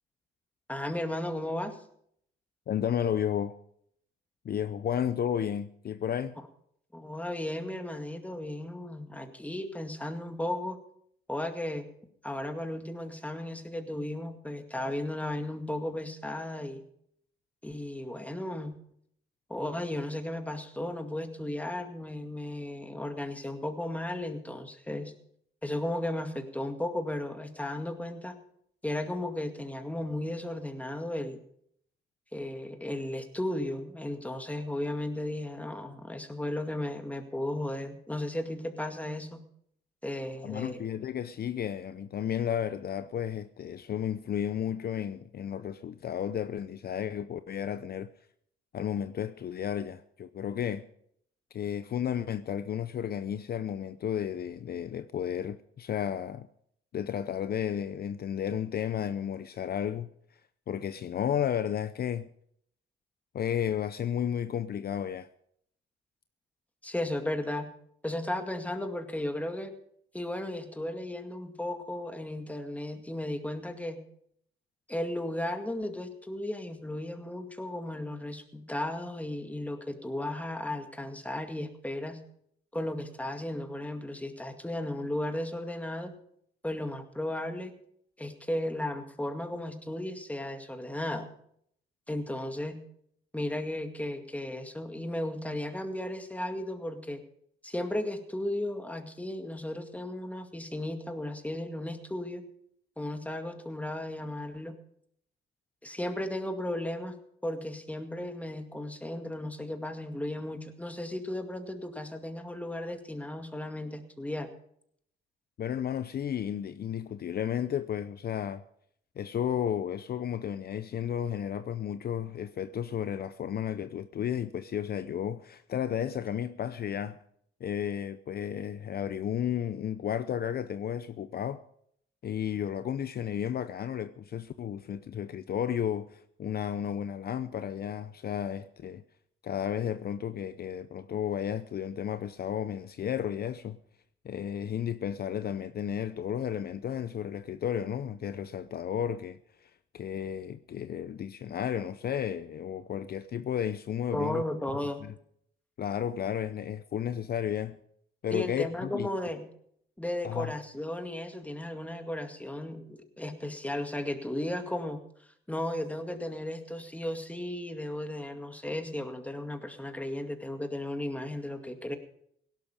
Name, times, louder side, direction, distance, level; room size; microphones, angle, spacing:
voice 1, 0.7-1.8 6.9-10.8 11.3-11.9 12.2-16.8 17.6-18.7 19.5-25.1 25.6-28.4 28.8-31.4 32.3-39.4 40.0-40.8 66.8-67.7 68.0-69.7 70.1-74.0 74.9-82.2 82.7-86.1 86.6-87.7 88.2-91.3 92.1-92.8 93.3-97.2 97.6-102.4 103.0-104.7 105.8-107.2 107.4-114.5 154.1-155.0 158.3-159.5 160.0-165.0 165.5-172.0, left 1 dB, 5° left, 2.2 m, -35 dB
voice 2, 2.7-3.6 4.4-6.4 40.4-48.1 48.7-50.9 51.5-56.5 56.9-60.1 60.7-62.3 63.3-65.3 115.6-118.6 119.2-127.2 127.6-131.6 132.2-139.0 139.4-143.8 144.2-154.4 155.0-155.1 155.8-157.8 158.2-159.1 160.2-160.5, left 9 dB, 50° left, 0.6 m, -33 dB
17.5 x 12.0 x 5.2 m
cardioid pair, 90°, 20 cm